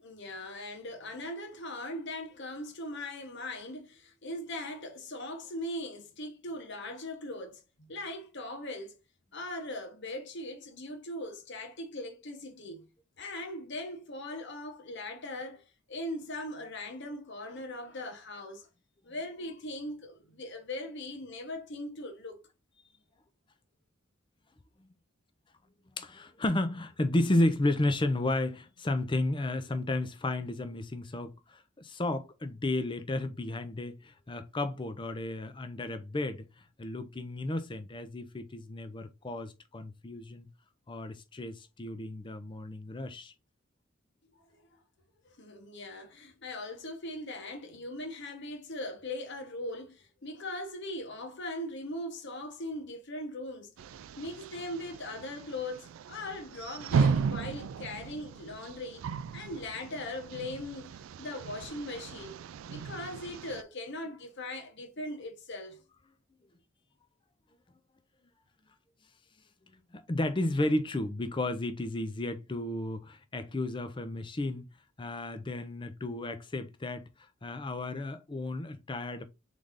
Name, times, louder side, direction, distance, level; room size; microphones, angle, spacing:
voice 1, 0.0-8.9 9.3-12.8 13.2-18.7 19.0-22.4 44.5-44.7 45.4-53.7 54.2-59.0 59.3-62.4 62.7-65.8, left 1 dB, 60° left, 1.1 m, -40 dB
voice 2, 26.0-36.4 36.8-40.5 40.9-43.3 69.9-74.7 75.0-77.1 77.4-79.2, left 1 dB, 25° left, 0.5 m, -33 dB
sound 1, 53.8-63.6, right 5 dB, 75° right, 0.3 m, -35 dB
3.9 x 3.3 x 3.6 m
head